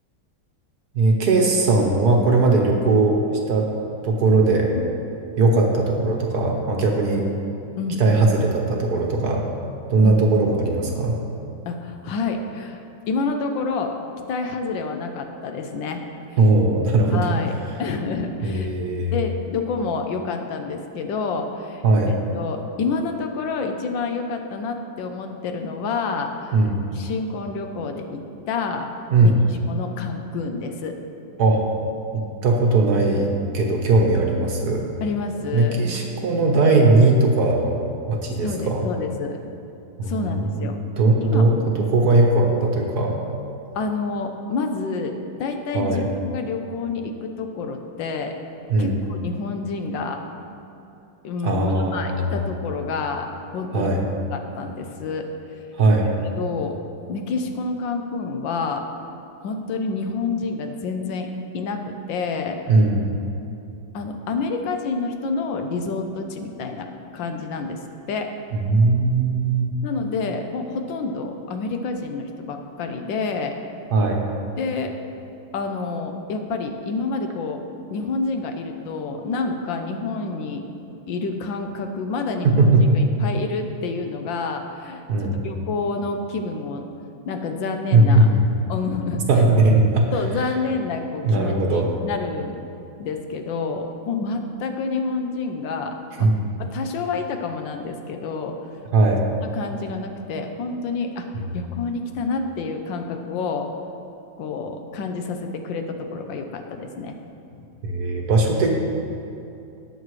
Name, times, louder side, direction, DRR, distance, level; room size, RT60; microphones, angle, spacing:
voice 1, 0.9-3.2 3.5-3.7 4.0-4.7 5.4-7.3 8.0-9.4 9.9-11.2 16.4-17.3 18.4-19.1 21.8-22.1 26.5-26.8 29.1-29.3 31.4-31.6 32.1-34.8 35.5-37.8 38.1-38.9 40.0-40.7 41.0-43.2 45.7-46.1 48.7-48.9 51.4-52.2 53.7-54.0 55.8-56.1 62.7-63.1 68.5-69.8 73.9-74.2 82.4-83.1 85.1-85.4 87.9-88.4 89.3-90.0 91.2-91.9 96.2-96.3 98.9-99.2 107.8-108.7, right 2 dB, 55° right, 1 dB, 1.4 m, -19 dB
voice 2, 11.7-12.8 13.1-14.0 14.3-16.0 17.1-18.7 19.1-21.8 22.3-26.5 26.9-28.2 28.5-28.9 29.2-31.0 35.0-36.0 38.4-39.4 40.0-40.8 41.2-41.5 43.7-48.4 48.8-50.2 51.2-53.3 53.5-53.9 54.3-55.3 56.4-56.8 57.1-58.9 59.4-61.3 61.5-62.6 63.9-68.3 69.8-73.5 74.6-74.9 75.5-77.6 77.9-80.6 81.1-86.8 87.3-88.3 88.7-89.5 90.1-92.6 93.0-96.3 96.6-98.6 99.4-101.3 101.5-103.7 104.4-107.1 107.6-107.7, left 4 dB, 75° left, 5 dB, 1.4 m, -28 dB
19.0 x 6.7 x 3.2 m, 2.7 s
omnidirectional pair, 2.2 m